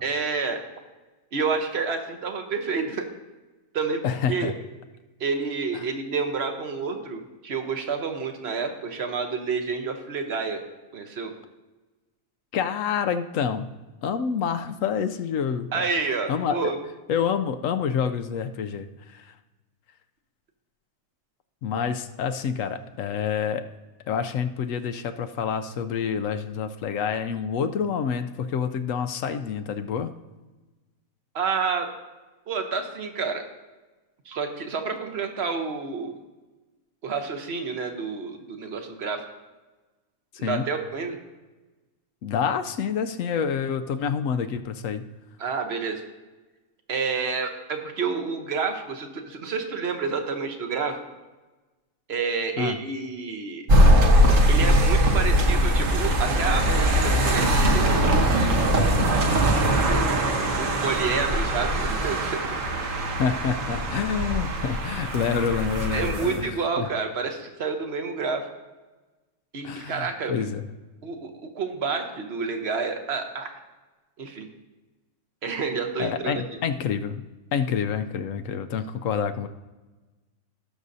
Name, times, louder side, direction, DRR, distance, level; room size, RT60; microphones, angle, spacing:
voice 1, 0.0-0.6 1.3-3.1 3.7-4.5 5.2-10.6 10.9-11.3 15.7-16.8 31.3-31.9 32.5-33.4 34.3-36.1 37.0-39.2 40.4-41.2 45.4-46.0 46.9-51.0 52.1-53.6 54.5-58.7 59.9-62.6 65.9-68.5 69.5-70.5 71.0-73.6 74.2-74.5 75.4-76.4, right 5 dB, 50° right, 6 dB, 1.2 m, -29 dB
voice 2, 4.0-4.5 5.7-5.9 12.5-13.7 14.0-15.8 16.3-16.6 17.1-19.3 21.6-23.7 24.1-30.1 40.3-40.7 42.2-45.0 52.6-52.8 63.2-66.5 66.8-66.9 69.6-70.6 76.0-77.2 77.5-79.5, left 7 dB, 75° left, 8 dB, 1.0 m, -27 dB
sound 1, 53.7-66.4, right 1 dB, 70° right, 1.5 m, -21 dB
18.0 x 6.3 x 2.7 m, 1.2 s
omnidirectional pair, 1.4 m